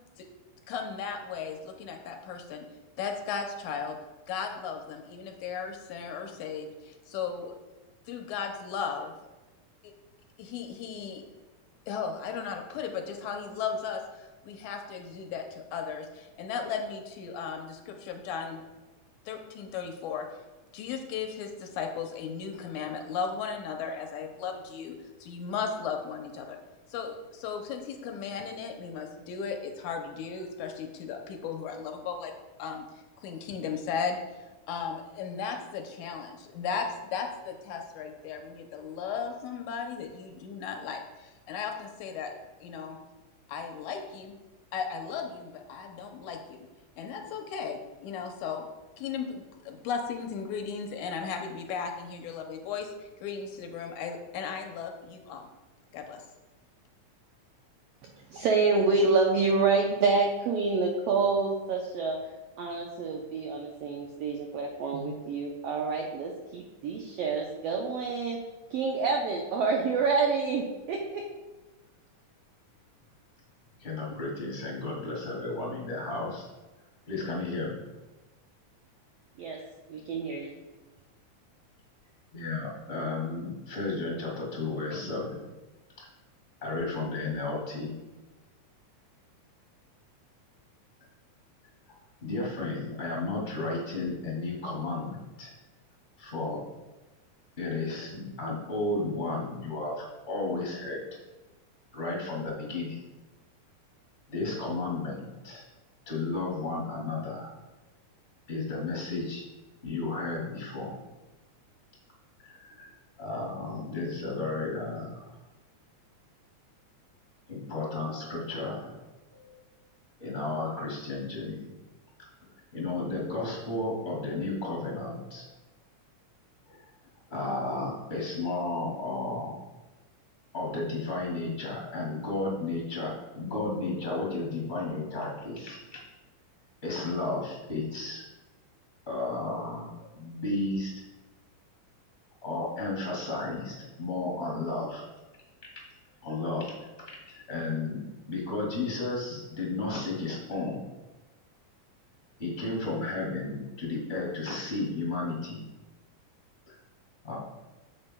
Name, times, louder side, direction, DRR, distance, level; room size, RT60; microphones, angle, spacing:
voice 1, 0.7-2.7 3.0-4.0 4.3-7.5 8.1-9.2 9.8-9.9 10.4-11.2 11.9-18.6 19.3-20.3 20.7-26.6 26.9-32.3 32.6-42.3 42.6-43.0 43.5-44.4 44.7-46.7 47.0-48.7 49.0-55.5 55.9-56.2, left 6 dB, 80° left, 4 dB, 2.0 m, -36 dB
voice 2, 58.0-62.2 62.6-68.4 68.7-71.2 79.4-79.6 79.9-80.6, right 4 dB, 80° right, 1 dB, 1.4 m, -27 dB
voice 3, 73.8-76.5 77.1-77.8 82.3-85.4 86.0-86.1 86.6-88.0 91.9-95.5 96.2-96.6 97.6-101.0 101.9-103.0 104.3-105.6 106.1-107.5 108.5-109.4 109.8-111.0 112.4-112.9 113.2-115.2 117.5-119.0 119.3-119.6 120.2-121.7 122.7-125.5 126.7-126.8 127.3-129.6 130.5-136.0 136.8-138.2 139.1-140.9 142.4-145.0 146.2-146.7 147.0-148.0 148.3-150.9 152.4-155.6 156.7-156.8 157.2-157.4, left 3 dB, 25° left, -2 dB, 2.1 m, -33 dB
8.7 x 7.7 x 2.2 m, 1.2 s
omnidirectional pair, 3.6 m